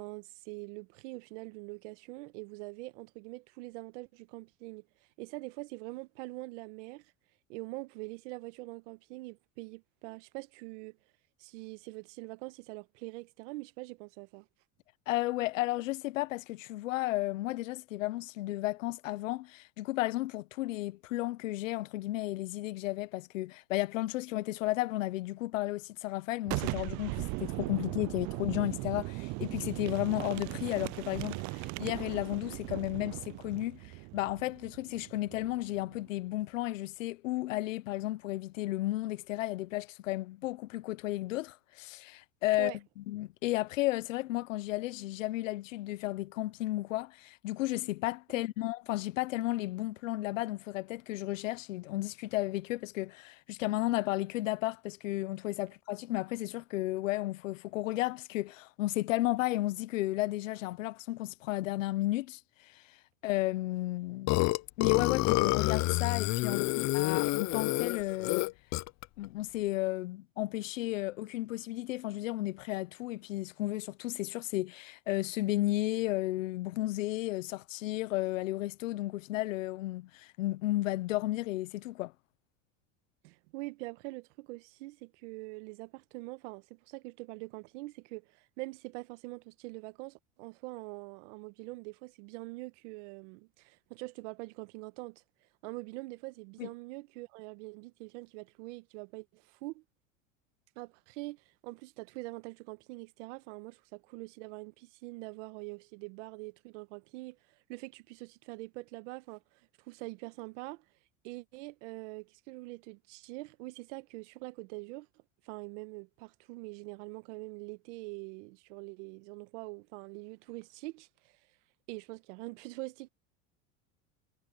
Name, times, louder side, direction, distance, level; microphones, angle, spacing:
voice 1, 0.0-4.9 5.2-7.1 7.5-11.0 11.4-14.5 42.6-42.8 48.3-48.4 66.5-66.6 83.2-95.2 95.6-99.8 100.7-107.4 107.7-109.4 109.9-110.8 111.2-115.1 115.4-121.1 121.9-123.1, right 23 dB, 70° right, 1.4 m, -44 dB
voice 2, 15.1-62.8 63.2-64.4 64.8-66.6 66.9-68.5 69.2-82.1 96.6-96.7, left 17 dB, 80° left, 1.0 m, -33 dB
Boom, 26.4-36.0, right 26 dB, 50° right, 0.6 m, -38 dB
Burping eructation, 64.3-69.0, left 21 dB, 45° left, 0.6 m, -28 dB
supercardioid pair, 105°, 38 cm